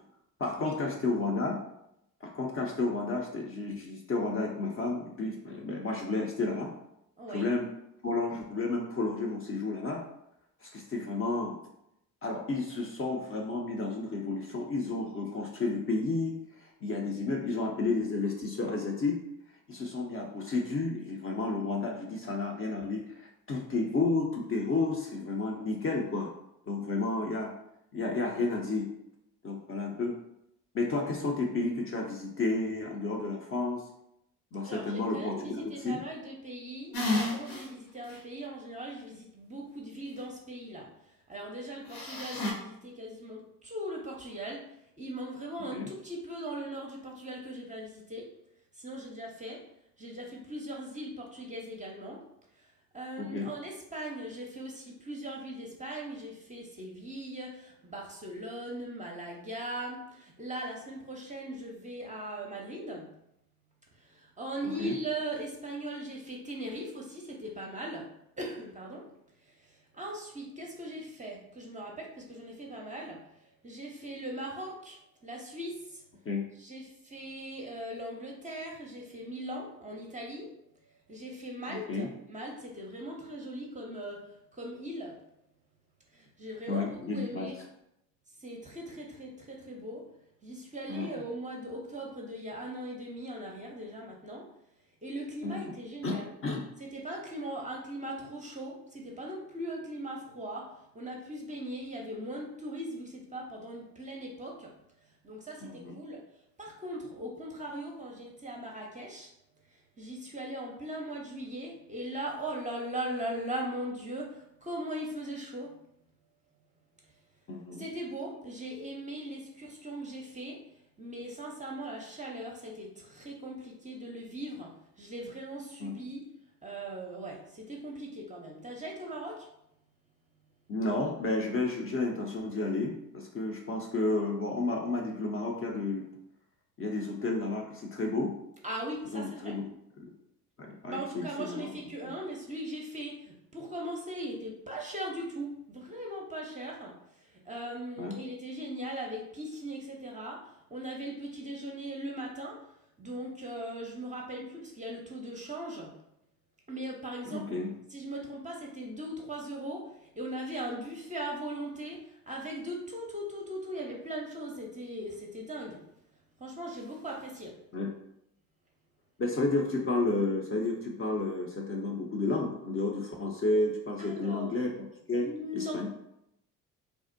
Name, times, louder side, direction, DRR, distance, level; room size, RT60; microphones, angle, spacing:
voice 1, 0.4-1.6 2.3-6.7 7.3-7.7 8.0-10.0 10.6-11.6 12.2-19.2 19.7-26.3 26.7-27.5 27.9-28.9 29.4-30.2 30.7-33.9 34.5-36.0 45.7-45.9 53.2-53.5 64.6-64.9 76.3-76.4 81.7-82.1 86.7-87.5 90.9-91.1 95.4-95.7 96.0-96.7 105.6-106.0 117.5-117.8 125.8-125.9 130.7-136.0 136.8-138.3 139.1-139.7 140.0-140.1 140.6-141.7 142.0-142.1 148.0-148.2 157.3-157.7 167.7-167.9 169.2-175.9, left 3 dB, 30° left, 0 dB, 0.5 m, -32 dB
voice 2, 7.2-7.5 34.6-44.6 45.0-48.3 48.8-49.6 50.0-52.2 52.6-63.1 63.9-68.1 68.4-69.1 69.4-73.2 73.6-76.0 76.6-80.5 81.1-85.2 86.1-87.6 88.4-90.1 90.4-94.5 95.0-96.3 96.8-104.7 105.2-106.2 106.6-109.3 110.0-115.8 117.8-120.6 121.0-126.2 126.6-129.5 138.6-139.5 140.8-152.6 153.0-155.9 156.7-157.6 157.9-165.8 166.4-167.5 174.0-174.5 175.2-175.9, right 1 dB, 15° right, -1 dB, 0.6 m, -39 dB
sound 1, 36.9-37.6 38.1-38.2 41.9-42.5, left 2 dB, 75° left, 0.9 m, -31 dB
2.5 x 2.0 x 2.5 m, 0.79 s
hypercardioid pair, 55°, 44 cm